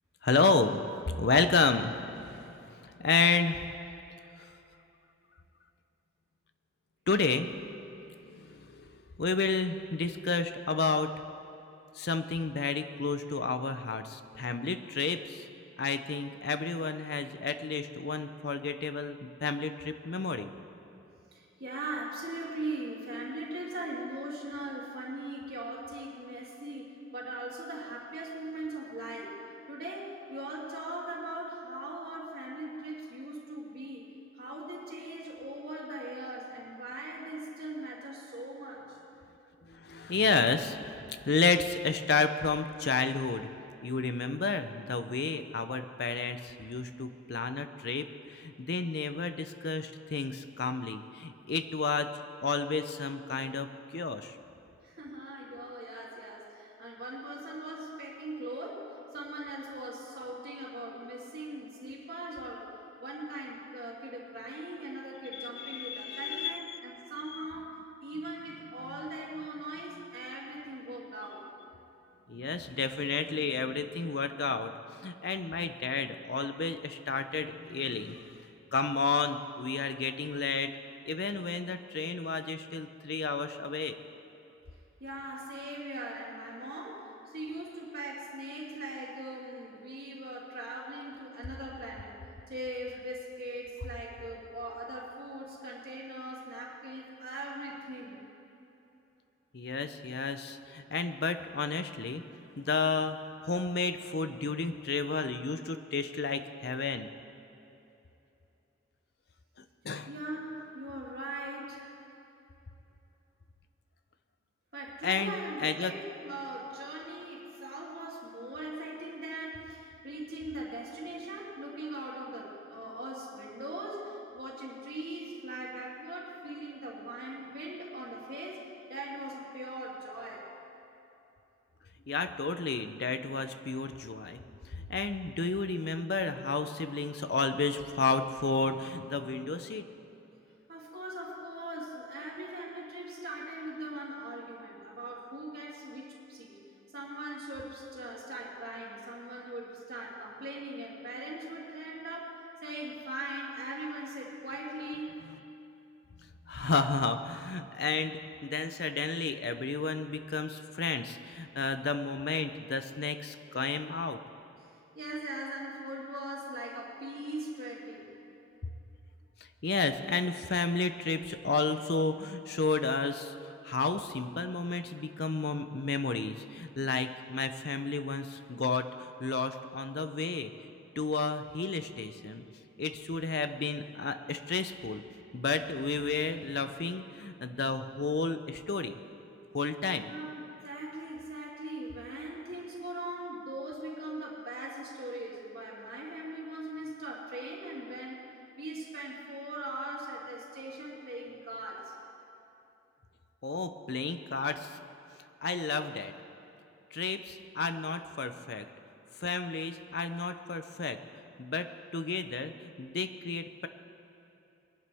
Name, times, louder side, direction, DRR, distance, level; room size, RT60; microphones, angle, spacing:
voice 1, 0.2-0.9 1.2-3.7 7.1-7.5 8.3-8.9 9.2-11.1 12.0-15.4 15.8-20.5 39.7-40.8 41.2-43.5 43.8-52.1 52.4-53.7 53.9-54.4 65.3-66.6 72.3-74.7 75.0-78.2 78.7-80.7 81.1-84.0 99.5-102.2 102.6-103.2 103.4-107.1 109.8-110.1 115.0-115.9 132.1-134.4 134.9-139.9 156.5-164.2 169.6-173.3 173.6-178.9 179.2-180.5 181.0-182.4 182.8-185.0 185.3-188.9 189.5-190.1 203.4-204.8 205.4-206.1 206.9-208.6 209.2-211.0 211.4-213.7, left 4 dB, 60° left, 10 dB, 0.6 m, -31 dB
voice 2, 21.3-29.4 29.7-39.0 54.8-71.7 85.0-92.2 92.5-98.2 110.1-112.0 114.7-130.5 140.7-146.6 146.9-155.2 164.9-168.1 190.0-198.3 198.6-201.9, right 1 dB, 55° right, -4 dB, 2.7 m, -40 dB
22.0 x 11.0 x 3.5 m, 3.0 s
head